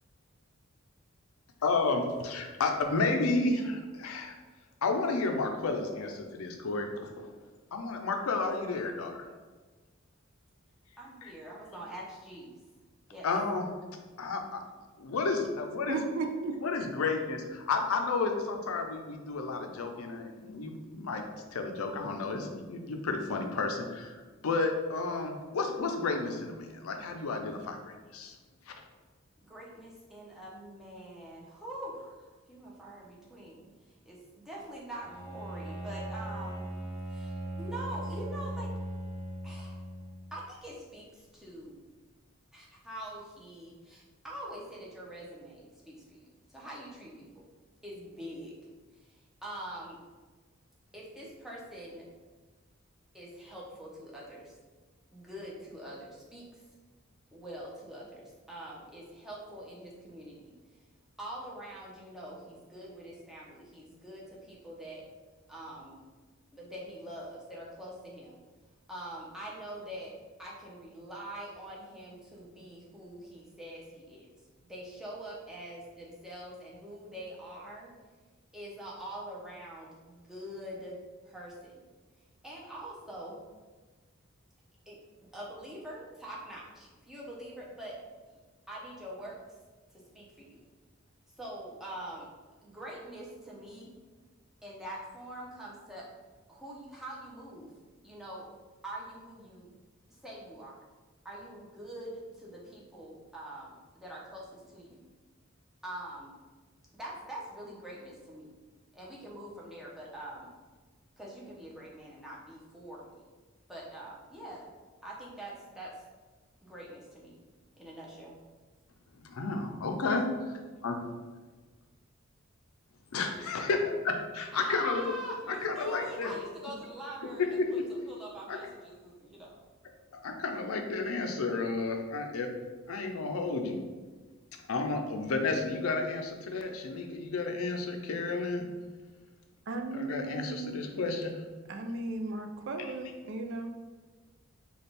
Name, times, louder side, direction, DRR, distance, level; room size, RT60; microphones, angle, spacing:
voice 1, 1.6-4.4 4.8-7.3 7.7-9.2 11.2-11.3 13.2-13.7 14.2-14.4 15.1-16.0 16.6-21.2 21.5-28.3 119.2-120.3 120.8-121.0 123.1-125.1 125.5-126.4 127.4-127.8 128.5-128.6 130.1-132.5 132.9-133.8 134.7-138.6 139.9-141.3 142.8-142.9, left 3 dB, 90° left, 4 dB, 0.5 m, -31 dB
voice 2, 11.0-12.5 13.1-13.3 29.5-33.7 34.1-36.7 37.6-38.7 39.4-39.8 40.3-41.8 42.5-47.4 47.8-48.5 49.0-50.0 50.9-52.0 53.1-54.5 55.1-56.6 57.3-60.5 61.2-65.0 65.5-66.0 66.5-68.4 68.9-74.2 74.6-77.9 78.5-81.0 81.2-81.8 82.4-83.4 84.9-85.0 85.3-88.0 88.7-89.4 90.1-90.6 91.4-92.3 92.6-93.9 94.6-96.1 96.5-97.7 98.0-98.5 98.8-99.7 100.2-100.8 101.2-105.0 105.8-106.3 106.9-108.5 108.9-110.5 111.2-113.1 113.7-114.7 115.0-116.0 116.6-117.4 117.7-118.4 124.5-127.8 128.1-129.5, right 1 dB, ahead, -5 dB, 0.7 m, -44 dB
voice 3, 15.9-16.5 139.7-140.8 141.7-143.7, right 3 dB, 60° right, 4 dB, 0.4 m, -35 dB
Bowed string instrument, 35.0-40.4, right 1 dB, 25° left, 0.9 m, -39 dB
4.1 x 2.4 x 3.4 m, 1.3 s
head